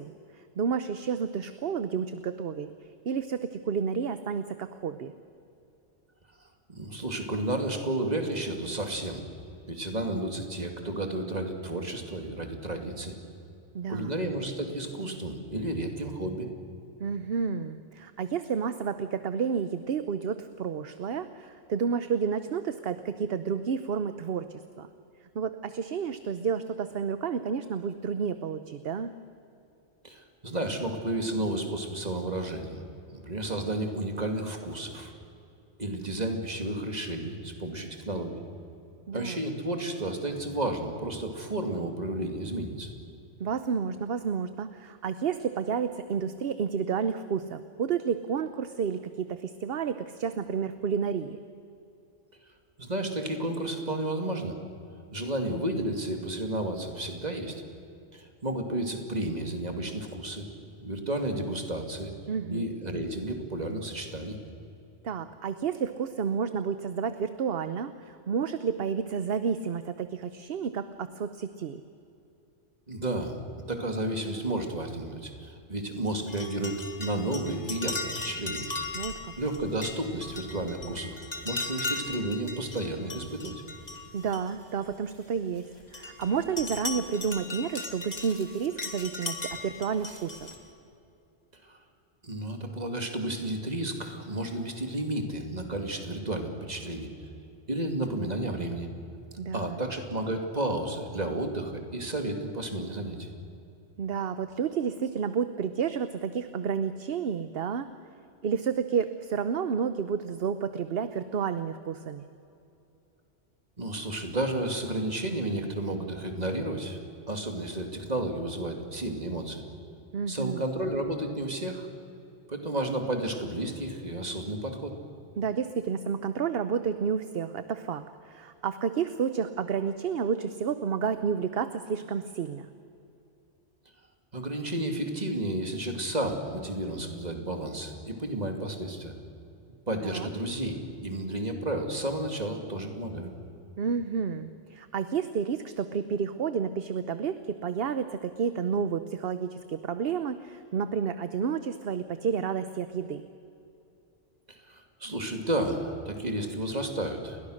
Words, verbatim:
Думаешь, исчезнут из школы, где учат готовить? Или все-таки кулинария останется как хобби? Слушай, кулинарные школы вряд ли исчезнут совсем. Ведь всегда найдутся те, кто готовит ради творчества и ради традиций. Да. Кулинария может стать искусством или редким хобби. Угу. А если массовое приготовление еды уйдет в прошлое, ты думаешь, люди начнут искать какие-то другие формы творчества? Ну вот ощущение, что сделать что-то своими руками, конечно, будет труднее получить, да? Знаешь, могут появиться новые способы самовыражения. Например, создание уникальных вкусов или дизайн пищевых решений с помощью технологий. Да. Ощущение творчества останется важным, просто форма его проявления изменится. Возможно, возможно. А если появится индустрия индивидуальных вкусов, будут ли конкурсы или какие-то фестивали, как сейчас, например, в кулинарии? Знаешь, такие конкурсы вполне возможны. Желание выделиться и посоревноваться всегда есть. Могут появиться премии за необычные вкусы, виртуальные дегустации угу. и рейтинги популярных сочетаний. Так, а если вкусы можно будет создавать виртуально, может ли появиться зависимость от таких ощущений, как от соцсетей? Да, такая зависимость может возникнуть, ведь мозг реагирует на новые и яркие впечатления. Вот легкая доступность виртуальных вкусов может привести к стремлению постоянно их испытывать. Да, да, в этом что-то есть. А можно ли заранее придумать меры, чтобы снизить риск зависимости от виртуальных вкусов? Ну, надо полагать, чтобы снизить риск, можно ввести лимиты на количество виртуальных впечатлений или напоминания о времени. Да. А также помогают паузы для отдыха и советы по смене занятий. Да, вот люди действительно будут придерживаться таких ограничений, да? Или все-таки все равно многие будут злоупотреблять виртуальными вкусами? Ну, слушай, даже с ограничениями некоторые могут их игнорировать, особенно если эта технология вызывает сильные эмоции. Mm-hmm. Самоконтроль работает не у всех, поэтому важна поддержка близких и осознанный подход. Да, действительно, самоконтроль работает не у всех, это факт. А в каких случаях ограничения лучше всего помогают не увлекаться слишком сильно? Ограничения эффективнее, если человек сам мотивирован соблюдать баланс и понимает последствия. Поддержка да. друзей и внедрение правил с самого начала тоже помогают. Угу. А есть ли риск, что при переходе на пищевые таблетки появятся какие-то новые психологические проблемы, например, одиночество или потеря радости от еды? Слушай, да, такие риски возрастают.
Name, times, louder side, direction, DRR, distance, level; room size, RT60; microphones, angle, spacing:
voice 1, 0.0-5.1 13.7-14.1 17.0-24.9 25.3-29.1 39.1-39.4 43.4-51.4 62.3-62.7 65.0-71.8 78.9-79.3 84.1-90.5 99.4-99.8 104.0-107.9 108.4-112.3 120.1-120.6 125.4-132.7 140.0-140.3 143.8-153.2, right 6 dB, 60° right, 11 dB, 1.0 m, -30 dB
voice 2, 6.7-9.2 9.7-13.1 13.9-16.5 30.0-32.8 33.1-35.1 35.8-38.4 39.1-42.9 52.8-54.6 55.1-57.6 58.1-62.1 62.5-64.4 72.9-73.4 73.7-78.6 79.4-81.2 81.4-83.6 91.6-91.8 92.2-97.1 97.7-98.9 99.5-103.3 113.8-117.0 117.3-119.6 120.3-121.9 122.5-124.9 134.3-139.1 139.9-143.3 154.5-157.4, right 1 dB, 35° right, 4 dB, 2.6 m, -32 dB
sound 1, 76.3-85.1 85.6-90.6, left 3 dB, 35° left, 2.2 m, -38 dB
30.0 x 22.0 x 6.5 m, 2.7 s
omnidirectional pair, 1.2 m